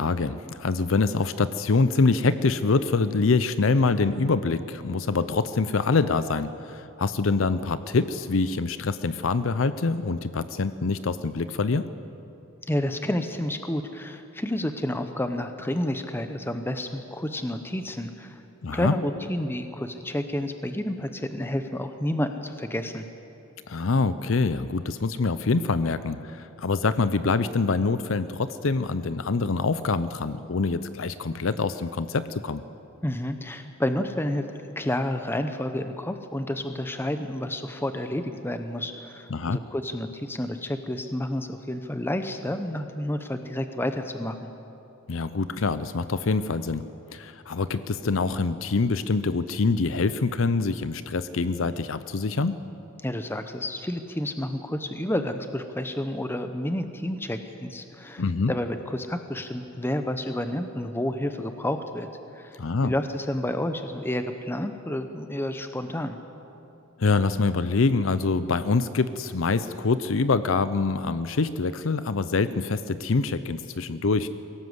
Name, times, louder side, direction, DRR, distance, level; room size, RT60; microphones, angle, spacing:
voice 1, 0.0-11.9 18.6-18.9 23.7-32.6 39.3-39.6 45.1-46.8 47.1-52.6 58.2-58.5 62.6-62.9 67.0-74.3, left 4 dB, 70° left, 13 dB, 0.6 m, -25 dB
voice 2, 12.7-18.4 18.7-23.1 33.0-44.5 53.0-62.1 62.3-66.2, left 1 dB, 10° left, 8 dB, 0.8 m, -30 dB
22.0 x 17.5 x 8.0 m, 2.8 s
head